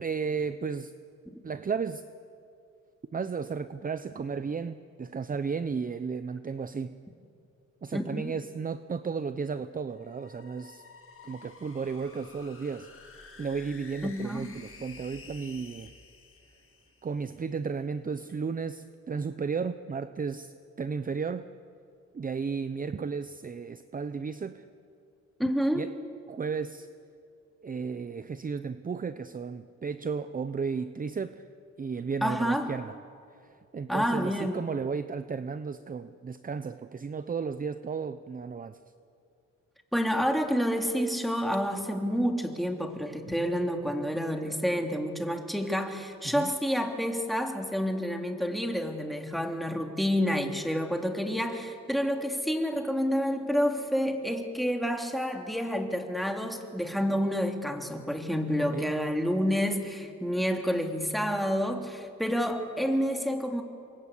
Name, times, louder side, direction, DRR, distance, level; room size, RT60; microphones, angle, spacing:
voice 1, 0.0-0.9 1.4-2.1 3.1-7.0 7.8-10.8 11.2-12.9 13.2-15.9 17.0-21.5 22.1-24.6 25.8-25.9 26.3-26.9 27.6-31.4 31.8-32.9 33.3-38.8 46.2-46.5 58.7-58.9, right 5 dB, 30° right, 12 dB, 0.8 m, -34 dB
voice 2, 7.9-8.2 14.0-14.5 25.4-25.9 32.2-32.7 33.9-34.6 39.9-63.6, equal, ahead, 4 dB, 3.2 m, -29 dB
sound 1, 9.9-17.4, left 4 dB, 45° left, 7.4 m, -51 dB
28.5 x 23.5 x 8.5 m, 2.5 s
cardioid pair, 90°, 30 cm